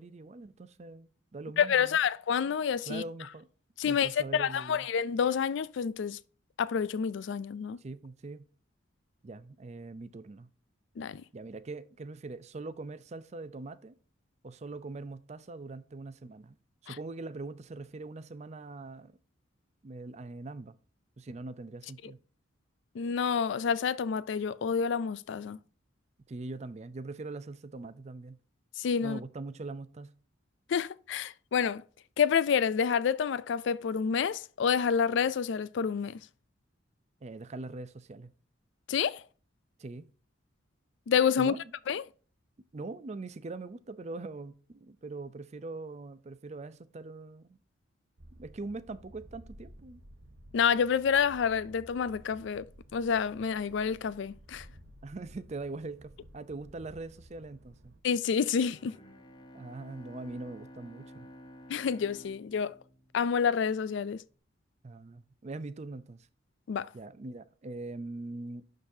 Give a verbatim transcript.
morir igual, entonces da lo Prefiero mismo. saber cuándo y así. Claro, mejor, Si me mejor dicen te saber vas a el... morir en dos años, pues entonces aprovecho mis dos años, ¿no? Sí, pues, sí. Ya, eh, mi turno. Dale. Ya, mira, ¿qué, qué prefieres? ¿Solo comer salsa de tomate o solo comer mostaza durante una semana? Supongo que la pregunta se refiere a una semana eh, en ambas, pues si no, no tendría sentido. Sí. No, salsa de tomate, yo odio la mostaza. Sí, yo también. Yo prefiero la salsa de tomate también. Sí, No me no. gusta mucho la mostaza. Bueno, ¿qué prefieres? ¿Dejar de tomar café por un mes o dejar las redes sociales por un mes? Eh, dejar las redes sociales. ¿Sí? Sí. ¿Te gusta mucho el No, café? no, no, ni siquiera me gusta, pero, pero prefiero, prefiero a eso estar. Es que un mes tampoco es tanto tiempo. No, yo prefiero dejar de tomar de café. O sea, me da igual el café. Te da igual el café. Ah, ¿te gustan las redes sociales entonces? Sí, sí, sí. Ah, no, a mí no me gustan mucho. Yo sí, yo amo las redes sociales. Ah, es mi turno entonces. Va. Ya, mira. em,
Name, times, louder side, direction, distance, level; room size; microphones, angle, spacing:
voice 1, 0.0-2.0 2.9-3.5 3.8-4.9 7.8-8.5 9.2-10.5 11.3-14.0 14.4-16.6 16.8-19.1 19.8-20.7 21.2-22.2 26.3-28.4 29.0-30.1 37.2-38.3 39.8-40.1 41.4-41.6 42.7-47.6 48.4-50.0 55.0-57.9 59.5-61.3 64.8-66.3 66.9-68.7, right 3 dB, 35° right, 0.5 m, -42 dB
voice 2, 1.6-3.0 3.8-6.2 6.6-7.8 11.0-11.2 16.9-17.0 22.9-25.6 28.8-29.2 30.7-31.8 32.2-36.2 38.9-39.2 41.1-41.6 41.9-42.0 50.5-52.7 52.9-54.7 58.0-58.9 61.7-62.8 63.1-64.2 66.7-66.9, left 7 dB, 65° left, 0.4 m, -28 dB
sound 1, 48.2-58.0, right 1 dB, 80° right, 1.1 m, -54 dB
Bowed string instrument, 58.7-63.6, equal, 25° left, 0.8 m, -51 dB
11.5 x 4.0 x 2.7 m
head